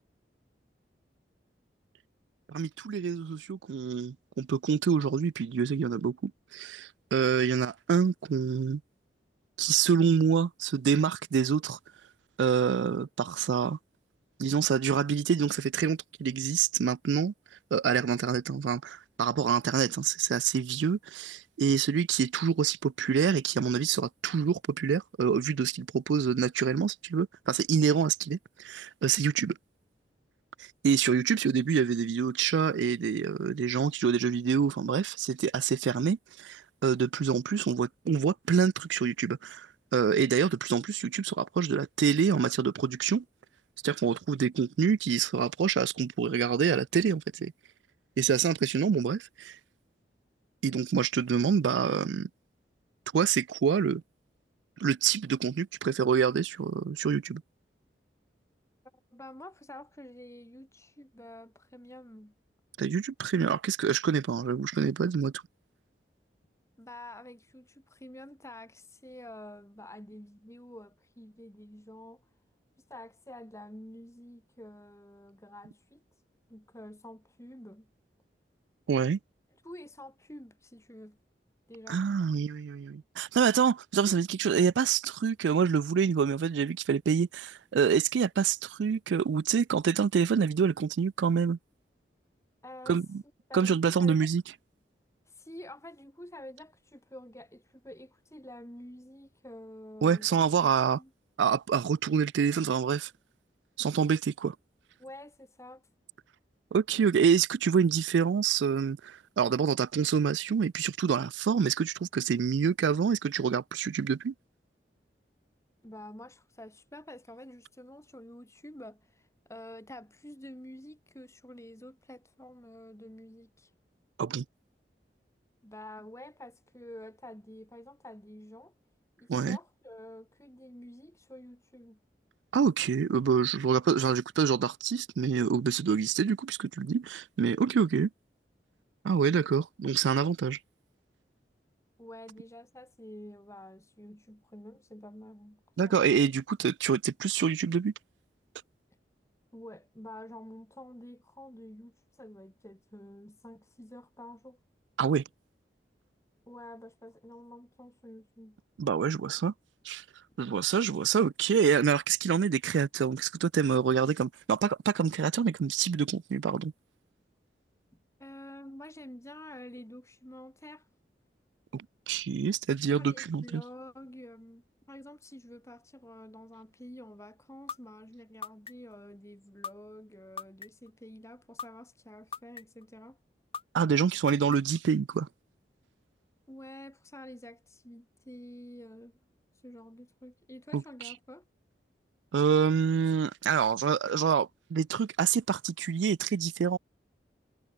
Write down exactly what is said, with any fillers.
Parmi tous les réseaux sociaux qu'on qu'on peut compter aujourd'hui, puis Dieu sait qu'il y en a beaucoup, euh, il y en a un qu'on qui, selon moi, se démarque des autres euh, par sa, disons, sa durabilité. Donc ça fait très longtemps qu'il existe maintenant, euh, à l'ère d'Internet, hein. Enfin, par rapport à Internet, hein, c'est c'est assez vieux. Et celui qui est toujours aussi populaire et qui, à mon avis, sera toujours populaire, euh, au vu de ce qu'il propose naturellement, si tu veux. Enfin, c'est inhérent à ce qu'il est. Euh, c'est YouTube. Et sur YouTube, si au début il y avait des vidéos de chats et des, euh, des gens qui jouaient à des jeux vidéo, enfin bref, c'était assez fermé. Euh, de plus en plus, on voit, on voit plein de trucs sur YouTube. Euh, et d'ailleurs, de plus en plus, YouTube se rapproche de la télé en matière de production. C'est-à-dire qu'on retrouve des contenus qui se rapprochent à ce qu'on pourrait regarder à la télé, en fait. Et, et c'est assez impressionnant, bon bref. Et donc moi je te demande, bah, euh, toi, c'est quoi le, le type de contenu que tu préfères regarder sur, euh, sur YouTube? Bah moi, faut savoir que j'ai YouTube euh, Premium. T'as YouTube Premium, alors qu'est-ce que... Je connais pas, hein, j'avoue, je connais pas, dis-moi tout. Bah avec YouTube Premium, t'as accès euh, bah, à des vidéos euh, privées des gens. Puis t'as accès à de la musique euh, gratuite, donc euh, sans pub. Ouais. Tout est sans pub, si tu veux, déjà. Ah oui, oui, oui, oui. Non mais attends, genre, ça me dit quelque chose. Il y a pas ce truc, euh, moi je le voulais une fois, mais en fait j'ai vu qu'il fallait payer. Euh, est-ce qu'il y a pas ce truc euh, où tu sais, quand t'éteins le téléphone, la vidéo elle continue quand même? Euh, Comme, si, comme sur une plateforme de musique. Si, en fait, du coup, ça veut dire que tu peux, rega- tu peux écouter de la musique Ouais, euh, sans avoir à, à, à retourner le téléphone, enfin bref, sans t'embêter quoi. Ouais, c'est ça. Ok, ok. Et est-ce que tu vois une différence, euh, alors d'abord dans ta consommation et puis surtout dans la forme, est-ce que tu trouves que c'est mieux qu'avant? Est-ce que tu regardes plus YouTube depuis? Bah, moi, je trouve ça super parce qu'en fait, justement, sur YouTube, euh, t'as plus de musique que sur les autres plateformes euh, de musique. Ah bon? Bah, ouais, parce que euh, t'as des, par exemple, t'as des gens, ils Ouais. sortent euh, que des musiques sur YouTube. Ah ok, euh, bah, je, je regarde pas, genre, j'écoute pas ce genre d'artiste, mais euh, oh, bah, ça doit exister du coup puisque tu le dis. Mais ok, ok. Ah ouais, d'accord. Donc c'est un avantage. Ouais, déjà, ça, c'est, bah, sur YouTube Premium, c'est pas mal, hein, D'accord. franchement. Et, et du coup, t'es- tu étais plus sur YouTube depuis? Ouais, bah, genre, mon temps d'écran de YouTube, ça doit être peut-être euh, cinq six heures par jour. Ah ouais. Ouais, bah, je passe énormément de temps sur YouTube. Bah ouais, je vois ça. Je vois ça, je vois ça, ok. Et, euh, mais alors, qu'est-ce qu'il en est des créateurs? Donc, qu'est-ce que toi t'aimes euh, regarder comme... Non, pas, pas comme créateur, mais comme type de contenu, pardon. Euh, moi, j'aime bien euh, les documentaires, Ok, c'est-à-dire soit les documentaire. vlogs. Euh, par exemple, si je veux partir euh, dans un pays en vacances, bah, je vais regarder euh, des vlogs euh, de ces pays-là pour savoir ce qu'il y a à faire, et cetera. Ah, des gens qui sont allés dans le dit pays, quoi. Ouais, pour savoir les activités, euh, ce genre de trucs. Et toi, tu Ok. regardes quoi? Euh, alors, genre, genre, des trucs assez particuliers et très différents.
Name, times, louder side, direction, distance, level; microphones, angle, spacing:
voice 1, 2.5-8.8 9.6-11.8 12.4-13.8 14.4-17.3 17.7-29.6 30.8-39.7 39.9-43.2 43.8-47.5 48.2-49.6 50.6-52.3 53.1-54.0 54.8-57.4 62.8-65.3 78.9-79.2 81.9-91.6 92.9-93.1 93.5-94.4 100.0-101.0 101.4-103.1 103.8-104.5 106.7-114.3 124.2-124.4 129.3-129.6 132.5-138.1 139.0-140.6 145.8-147.9 155.0-155.2 158.8-159.5 159.9-160.0 160.4-166.7 171.7-173.6 183.7-185.3 190.7-191.1 192.3-196.8, right 7 dB, 90° right, 0.3 m, -27 dB
voice 2, 59.1-62.4 66.8-72.2 72.9-76.0 76.5-77.9 79.6-81.2 81.7-82.0 92.6-93.0 93.5-94.3 95.3-101.1 105.0-105.9 115.8-123.7 125.6-128.7 129.2-132.0 142.0-146.0 149.5-154.6 156.5-158.6 168.2-170.9 172.9-183.2 186.5-189.1 189.6-191.4, left 1 dB, 15° left, 6.3 m, -48 dB
sound 1, 177.7-177.8 178.4-178.9 179.6-179.7 180.4-180.9 181.6-181.7 182.3-182.8 183.5-183.6 184.3-184.8, left 6 dB, 35° left, 1.6 m, -37 dB
head